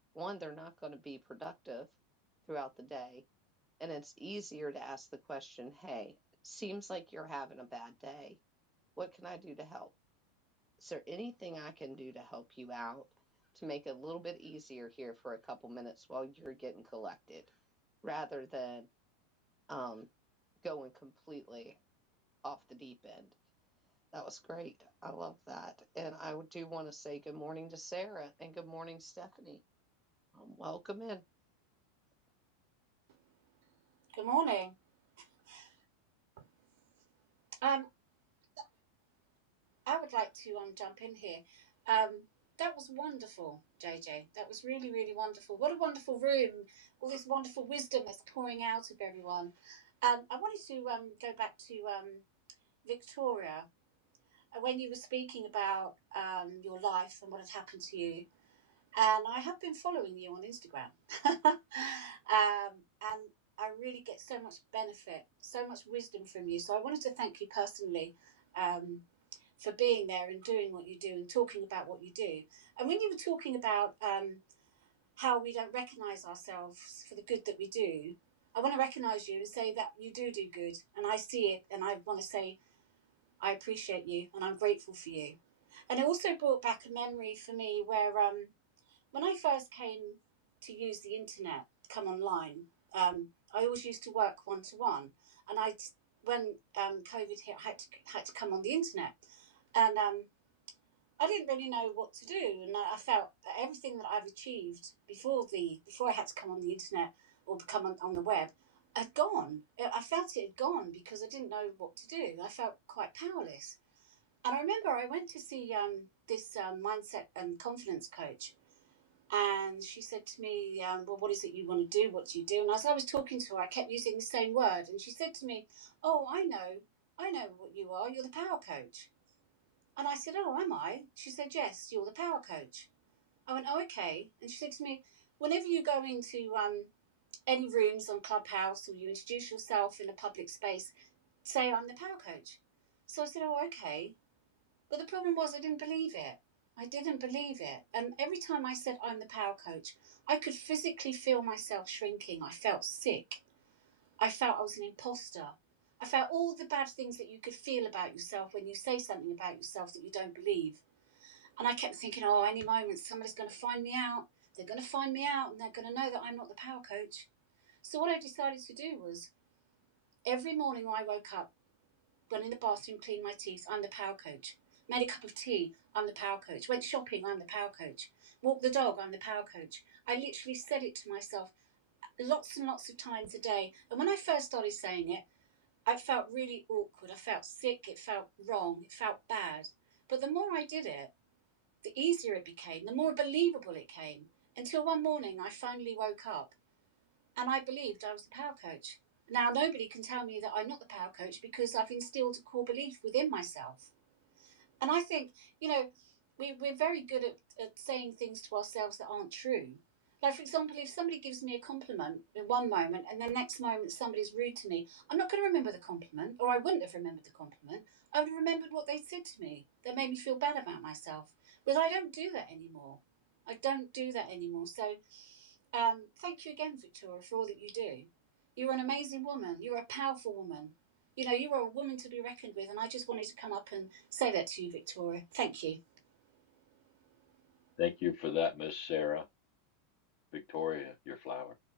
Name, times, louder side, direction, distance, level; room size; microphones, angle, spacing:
voice 1, 0.1-1.9 2.5-3.2 3.8-6.2 6.4-8.4 9.0-9.9 10.8-13.0 13.5-17.4 18.0-18.9 19.7-20.1 20.6-21.7 22.4-23.3 24.1-29.6 30.3-31.2, right 2 dB, 5° right, 0.5 m, -45 dB
voice 2, 34.1-34.7 35.5-35.6 37.6-37.9 39.9-42.2 42.6-52.2 52.8-53.7 54.5-58.3 58.9-63.3 63.6-68.1 68.5-69.0 69.6-74.4 75.2-78.2 78.5-82.5 83.4-85.3 85.7-88.5 89.1-90.1 90.6-91.6 91.9-92.7 92.9-95.1 95.5-95.9 96.2-97.8 98.1-99.1 99.4-99.5 99.7-100.3 101.2-104.8 105.1-107.1 107.5-108.5 108.9-113.7 114.4-118.5 119.3-126.8 127.2-129.1 130.0-132.8 133.5-135.0 135.4-136.9 137.5-141.1 141.4-142.6 143.1-144.1 144.9-146.3 146.8-153.4 154.2-155.5 156.0-160.7 161.2-164.2 164.6-167.2 167.8-169.3 170.2-171.5 172.3-174.5 174.9-179.8 180.1-181.5 182.2-185.2 185.9-189.7 190.1-191.1 191.9-194.2 194.6-196.4 197.4-198.9 199.3-203.7 204.4-204.5 204.8-205.9 206.4-209.8 210.2-217.8 218.1-223.0 223.5-228.1 228.6-230.7 231.2-235.8, right 9 dB, 75° right, 1.6 m, -35 dB
voice 3, 237.8-239.2 240.3-241.5, left 9 dB, 55° left, 1.1 m, -35 dB
4.3 x 2.1 x 2.6 m
supercardioid pair, 140°, 0 cm